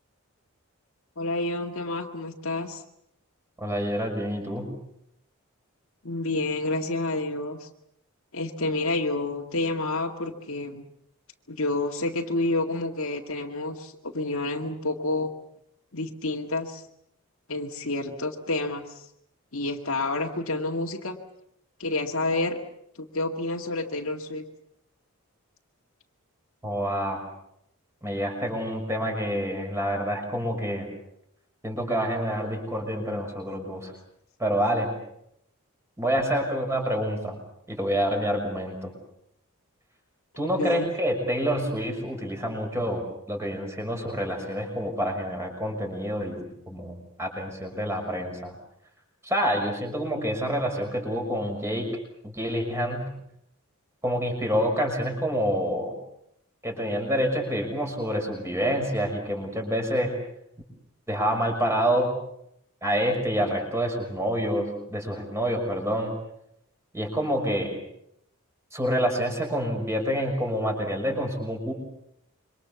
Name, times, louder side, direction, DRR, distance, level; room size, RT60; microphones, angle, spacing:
voice 1, 1.2-2.8 6.0-7.7 8.3-10.8 11.5-15.3 15.9-16.9 17.5-19.1 19.5-21.2 21.8-22.6 22.9-24.4 40.4-40.8, left 2 dB, 65° left, 0 dB, 2.0 m, -29 dB
voice 2, 3.6-4.7 26.6-27.2 28.0-30.9 31.6-33.9 34.4-34.9 36.0-37.4 37.7-38.9 40.4-43.0 43.3-48.5 49.2-51.9 52.2-53.1 54.0-55.9 56.6-60.1 61.1-62.1 62.8-66.1 66.9-67.7 68.7-71.7, equal, 10° right, 3 dB, 6.2 m, -27 dB
27.0 x 24.5 x 7.1 m, 0.76 s
head